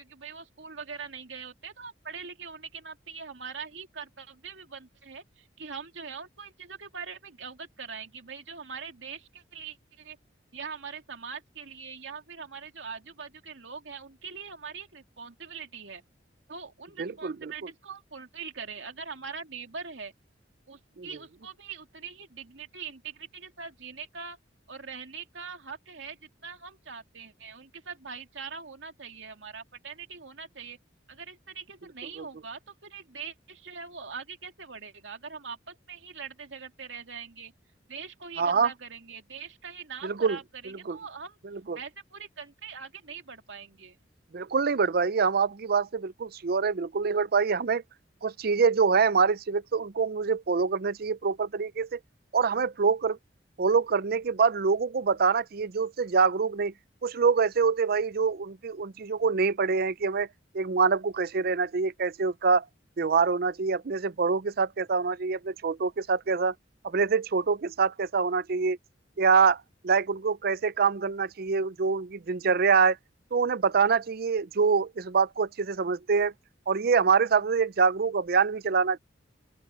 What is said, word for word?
क्योंकि भाई वो स्कूल वगैरह नहीं गए होते, तो हम पढ़े लिखे होने के नाते ये हमारा ही कर्तव्य भी बनता है कि हम जो है उनको इन चीजों के बारे में अवगत कराएं कि भाई जो हमारे देश के लिए या हमारे समाज के लिए या फिर हमारे जो आजू बाजू के लोग हैं उनके लिए हमारी एक रिस्पॉन्सिबिलिटी है। तो उन बिल्कुल बिल्कुल रिस्पॉन्सिबिलिटीज को हम फुलफिल करें। अगर हमारा नेबर है उसकी हम्म, उसको भी उतनी ही डिग्निटी इंटीग्रिटी के साथ जीने का और रहने का हक है जितना हम चाहते हैं। उनके साथ भाईचारा होना चाहिए, हमारा फ्रेटर्निटी होना चाहिए। अगर इस तरीके से बिल्कुल नहीं बिल्कुल होगा तो फिर एक देश जो है वो आगे कैसे बढ़ेगा? अगर हम आपस में ही लड़ते झगड़ते रह जाएंगे, देश को ही हाँ हाँ गंदा करेंगे, देश का ही नाम बिल्कुल खराब करेंगे, तो बिल्कुल हम बिल्कुल ऐसे पूरी कंट्री आगे नहीं बढ़ पाएंगे। बिल्कुल नहीं बढ़ पाएगी। हम आपकी बात से बिल्कुल श्योर है, बिल्कुल नहीं बढ़ पाएगी। हमें कुछ चीजें जो है हमारी सिविक्स उनको मुझे फॉलो करने चाहिए प्रॉपर तरीके से, और हमें फ्लो कर फॉलो करने के बाद लोगों को बताना चाहिए जो उससे जागरूक नहीं। कुछ लोग ऐसे होते भाई जो उनकी उन चीजों को नहीं पढ़े हैं कि हमें एक मानव को कैसे रहना चाहिए, कैसे उसका व्यवहार होना चाहिए, अपने से बड़ों के साथ कैसा होना चाहिए, अपने छोटों के साथ कैसा, अपने से छोटों के साथ कैसा होना चाहिए, या लाइक उनको कैसे काम करना चाहिए, जो उनकी दिनचर्या है, तो उन्हें बताना चाहिए जो इस बात को अच्छे से समझते हैं। और ये हमारे हिसाब से एक जागरूक अभियान भी चलाना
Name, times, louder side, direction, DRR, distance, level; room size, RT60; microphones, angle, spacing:
voice 1, 0.0-10.2 10.5-16.0 16.5-20.1 20.7-24.4 24.7-30.8 31.1-37.5 37.9-41.4 41.7-44.0, right 6 dB, 80° right, 2.6 m, -42 dB
voice 2, 17.0-17.5 21.0-21.1 32.2-32.3 38.4-38.7 40.0-40.4 40.9-41.0 41.5-41.8 44.3-47.8 48.2-52.0 52.3-53.2 53.6-56.7 57.0-60.3 60.5-62.6 63.0-66.5 66.8-68.8 69.2-73.0 73.3-76.3 76.7-79.0, right 5 dB, 55° right, 0.5 m, -25 dB
open air
head